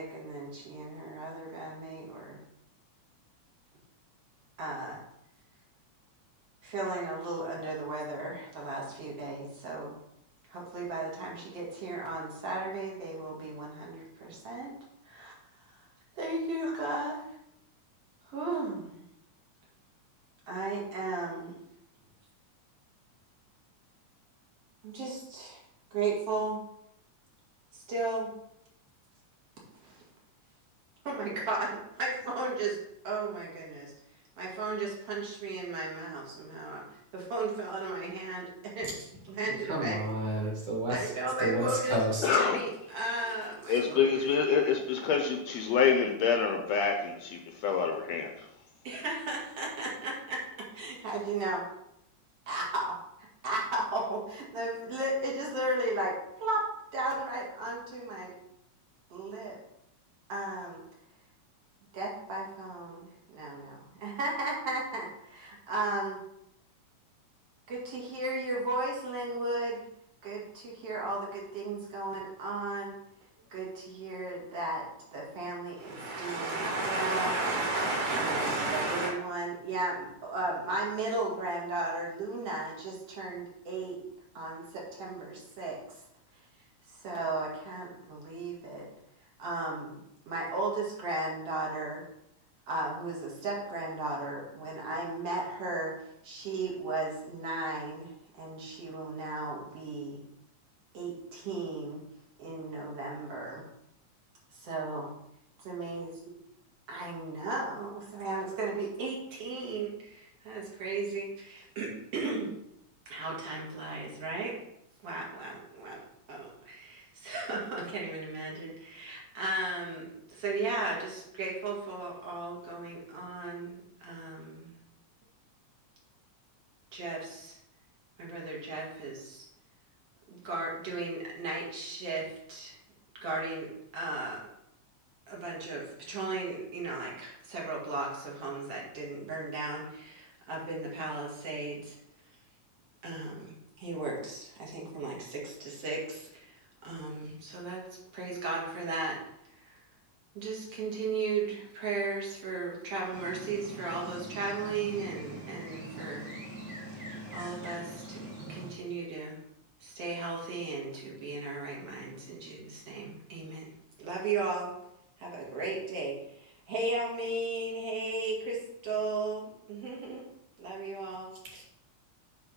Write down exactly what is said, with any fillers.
and then she and her other bandmate were uh, feeling a little under the weather the last few days. So hopefully by the time she gets here on Saturday, they will be one hundred percent. Thank you, God. Whew. I am just grateful still. Oh my God, my phone just, oh my goodness. My phone just punched me in my mouth somehow. The phone fell out of my hand and it landed Come back. on, it's the West, it's the West Coast. Uh, it's, it's, it's, it's because she, she's laying in bed on her back and she fell out of her hand. How'd you know? Ow, ow. The, it just literally like plopped down right onto my lip. Um, death by phone. No, no. um, good to hear your voice, Linwood. Good to hear all the good things going on. Good to hear that the family is doing well. Everyone, yeah, uh, my middle granddaughter, Luna, just turned eight on September sixth. So I can't believe it. Um, my oldest granddaughter, uh, who is a step-granddaughter, when I met her, she was nine, and she will now be eighteen in November. So it's amazing. I know, Savannah's gonna be eighteen. That's crazy. How time flies, right? Wow, wow, wow, wow. So I can't even imagine. Um, so yeah, just grateful for all going on. Um, Jeff's, my brother Jeff is guard doing night shift, guarding uh, a bunch of, patrolling, you know, like several blocks of homes that didn't burn down up in the Palisades. Um, he works, I think, from like six to six. Um, so that's, praise God for that. Just continued prayers for travel mercies for all those traveling, and, and for all of us to continue to stay healthy and to be in our right minds. In Jesus' name, amen. Love you all. Have a great day. Hey, Almeen. Hey, Crystal. Love you all.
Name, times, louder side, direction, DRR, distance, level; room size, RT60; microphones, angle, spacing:
voice 1, 0.0-2.4 4.6-5.0 6.6-10.0 10.5-14.7 15.0-15.3 15.8-15.9 16.1-17.3 18.2-19.1 20.5-21.6 24.8-25.6 25.9-26.6 27.7-28.3 29.8-30.0 31.0-32.8 33.0-33.9 34.4-38.9 39.3-40.0 40.4-40.5 40.9-44.3 48.8-51.6 52.5-52.9 53.4-56.6 56.9-58.3 59.1-59.6 60.3-60.8 61.9-66.2 67.7-69.8 70.2-72.9 73.5-74.8 75.1-77.4 78.1-84.0 84.3-86.0 86.9-88.9 89.4-90.0 90.3-92.0 92.7-100.2 100.9-102.0 102.4-103.6 104.5-105.1 105.7-106.1 106.9-112.5 113.1-114.6 115.0-124.8 126.9-127.6 128.2-129.4 130.3-132.8 133.2-133.7 133.9-134.4 135.3-142.0 143.0-147.8 148.1-149.2 149.6-149.8 150.3-156.2 157.3-159.4 159.8-163.7 164.0-164.7 165.2-170.2 170.6-171.6, right 2 dB, 55° right, -3 dB, 2.8 m, -35 dB
voice 2, 39.7-40.9 41.4-42.2 75.8-79.1 171.6-171.7, right 2 dB, 75° right, -2 dB, 3.4 m, -30 dB
voice 3, 42.2-42.6 43.7-48.5, left 6 dB, 75° left, 3 dB, 1.8 m, -27 dB
sound 1, 153.1-158.7, right 1 dB, 30° right, 1.5 m, -43 dB
9.3 x 3.5 x 5.0 m, 0.79 s
omnidirectional pair, 3.4 m